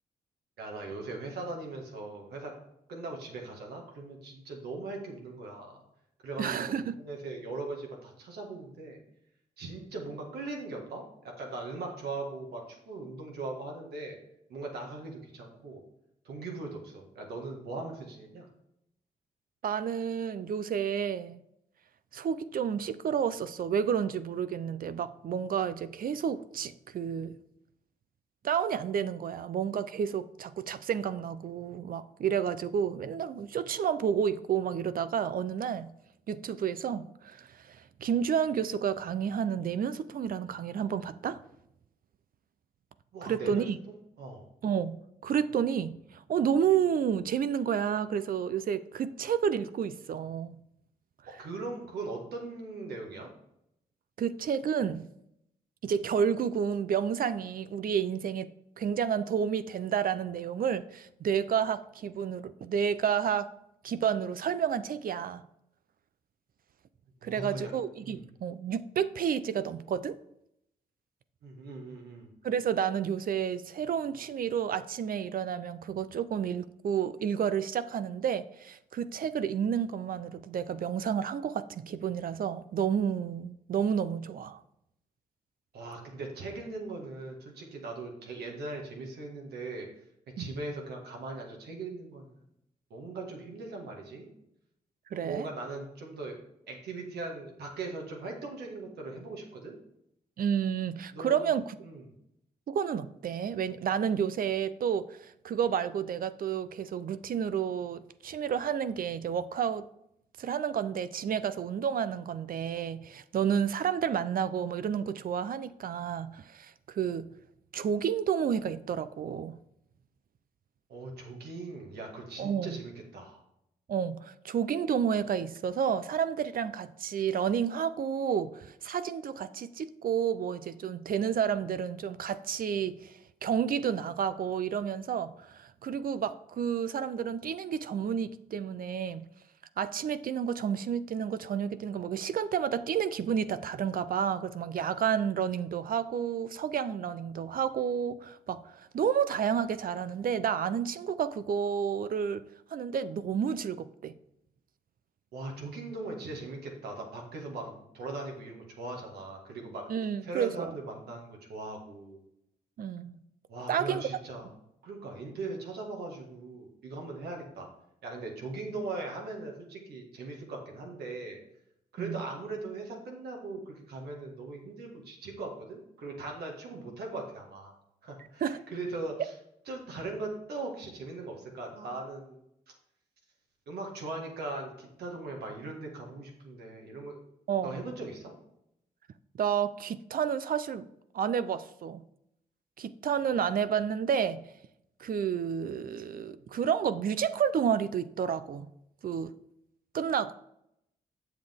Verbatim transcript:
야, 나 요새 회사 다니면서 회사 끝나고 집에 가잖아? 그러면 진짜 너무 할 게 없는 거야. 그래가지고 인터넷에 여러 가지만 다 찾아보는데 진짜 뭔가 끌리는 게 없다? 약간 나 음악 좋아하고 막 축구 운동 좋아하고 하는데 뭔가 나가기도 귀찮고 동기부여도 없어. 야, 너는 뭐 하면서 지내냐? 나는 요새 속이 좀 시끄러웠었어. 왜 그런지 모르겠는데, 막 뭔가 이제 계속 지, 그, 다운이 안 되는 거야. 뭔가 계속 자꾸 잡생각 나고, 막 이래가지고 맨날 쇼츠만 보고 있고 막 이러다가 어느 날 유튜브에서 김주한 교수가 강의하는 내면 소통이라는 강의를 한번 봤다? 와, 내면 그랬더니, 소통? 어. 어, 그랬더니, 어, 너무 재밌는 거야. 그래서 요새 그 책을 읽고 있어. 어, 그럼 그건 어떤 내용이야? 그 책은 이제 결국은 명상이 우리의 인생에 굉장한 도움이 된다라는 내용을 뇌과학 기분으로, 뇌과학 기반으로 설명한 책이야. 와, 야, 그래가지고 이게 음, 어, 육백 페이지가 넘거든? 음, 음, 음, 음. 그래서 나는 요새 새로운 취미로 아침에 일어나면 그거 조금 읽고 일과를 시작하는데 그 책을 읽는 것만으로도 내가 명상을 한 것 같은 기분이라서 너무, 너무너무 좋아. 와, 근데 책 읽는 거는 솔직히 나도 제 옛날에 재밌어 했는데 그냥 집에서 그냥 가만히 앉아 책 읽는 거는 뭔가 좀 힘들단 말이지. 뭔가 그래? 나는 좀 더 액티비티한 밖에서 좀 활동적인 것들을 해보고 싶거든? 음, 너, 그러면 음, 그거는 어때? 왜, 나는 요새 또 그거 말고 내가 또 계속 루틴으로 취미로 하는 게 이제 워크아웃을 하는 건데, 짐에 가서 운동하는 건데, 너는 사람들 만나고 뭐 이러는 거 좋아하니까 그 조깅 동호회가 있더라고. 어, 조깅. 야, 그거 진짜 어, 재밌겠다. 어, 조깅 동호회가 있어서 사람들이랑 같이 러닝하고 사진도 같이 찍고 뭐 이제 좀 되는 사람들은 좀 같이 경기도 나가고 이러면서 그리고 막 그 사람들은 뛰는 게 전문이기 때문에 아침에 뛰는 거, 점심에 뛰는 거, 저녁에 뛰는 거, 뭐 그 시간대마다 뛰는 기분이 다 다른가 봐. 그래서 막 야간 러닝도 하고 석양 러닝도 하고 막 너무 다양하게 잘하는데 나 아는 친구가 그거를 하는데 너무 즐겁대. 와, 조깅 동호회 진짜 재밌겠다. 나 밖에서 막 돌아다니고 이런 거 좋아하잖아. 그리고 막 음, 새로운 그래서 사람들 만나는 거 좋아하고. 음, 와, 그거 딱인 것 같아. 진짜. 그러니까 인터넷에 찾아봐가지고 이거 한번 해야겠다. 야, 근데 조깅 동호회 하면은 솔직히 재밌을 것 같긴 한데 그래도 음. 아무래도 회사 끝나고 그렇게 가면은 너무 힘들고 지칠 것 같거든? 그리고 다음날 출근 못 할 것 같아, 아마. 그래서 좀 다른 것도 혹시 재밌는 거 없을까? 나는 음악 좋아하니까 기타 동호회 막 이런 데 가보고 싶은데 이런 거 너 어, 해본 적 있어? 나 기타는 사실 안 해봤어. 기타는 안 해봤는데 그 그런 거 뮤지컬 동아리도 있더라고. 그 끝나고.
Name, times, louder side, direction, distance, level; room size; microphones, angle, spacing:
voice 1, 0.6-2.5 2.9-5.8 6.2-9.0 9.6-14.2 14.5-15.8 16.3-18.5 43.1-44.4 51.3-53.3 67.2-67.7 68.0-68.2 71.4-72.3 85.7-89.9 90.4-92.4 92.9-94.3 95.1-96.4 96.7-99.8 101.1-101.5 101.8-102.1 120.9-123.4 155.3-159.9 160.2-162.2 163.5-164.5 164.8-167.7 168.0-171.4 171.9-177.7 178.0-179.3 179.7-182.4 183.7-187.2 187.6-188.3, right 3 dB, 80° right, 1.8 m, -40 dB
voice 2, 6.4-7.0 19.6-21.4 22.1-27.4 28.4-35.9 36.3-41.4 43.2-43.8 44.6-50.6 54.2-55.1 55.8-58.5 58.8-63.5 63.8-65.5 67.2-70.2 72.4-84.6 90.4-90.5 95.1-95.5 100.4-101.7 102.7-109.9 110.4-117.3 117.7-119.6 122.4-122.8 123.9-133.1 133.4-139.3 139.8-152.4 152.7-154.2 159.9-160.7 162.8-163.2 163.7-164.0 172.0-172.2 178.4-178.6 187.5-187.8 189.3-190.9 191.1-192.0 192.8-194.4 195.0-198.7 199.0-199.3 199.9-200.3, right 8 dB, 60° right, 0.5 m, -30 dB
7.8 x 6.8 x 3.6 m
supercardioid pair, 50°, 16 cm